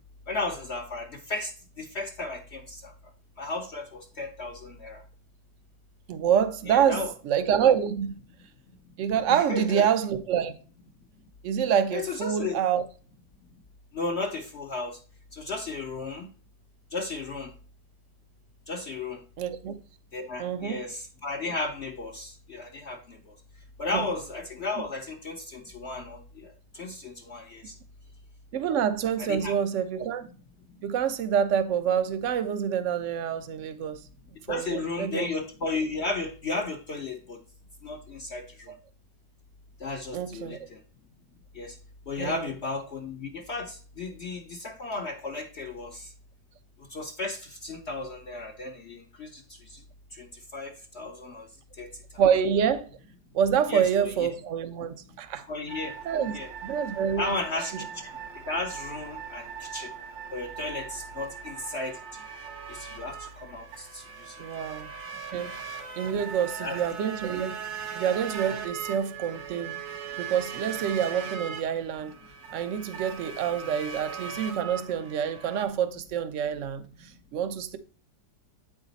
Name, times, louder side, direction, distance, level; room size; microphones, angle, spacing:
voice 1, 0.3-2.9 3.4-5.0 6.7-7.1 9.3-9.9 11.9-12.6 13.9-15.0 15.3-16.3 16.9-17.5 18.7-19.2 20.1-23.2 23.8-27.8 29.2-29.6 34.5-37.4 37.8-38.7 39.8-40.8 41.5-41.8 42.1-46.1 46.9-49.8 50.1-51.5 51.8-52.2 53.7-54.1 55.5-56.5 57.2-58.1 58.5-59.9 60.3-62.2 62.7-64.7 66.6-66.8, left 3 dB, 55° left, 0.8 m, -34 dB
voice 2, 6.1-8.2 9.0-10.5 11.4-12.8 19.4-19.7 20.4-20.8 23.9-24.1 28.5-30.3 30.8-34.0 34.5-35.3 38.7-38.8 40.1-40.7 42.2-42.5 52.2-52.9 53.3-55.5 56.1-56.3 56.6-57.3 64.4-64.9 65.3-65.5 66.0-67.6 67.9-69.8 70.2-72.1 72.5-77.8, right 8 dB, 55° right, 0.9 m, -27 dB
sound 1, 55.7-75.7, right 7 dB, 80° right, 2.0 m, -40 dB
8.7 x 5.0 x 4.0 m
omnidirectional pair, 1.9 m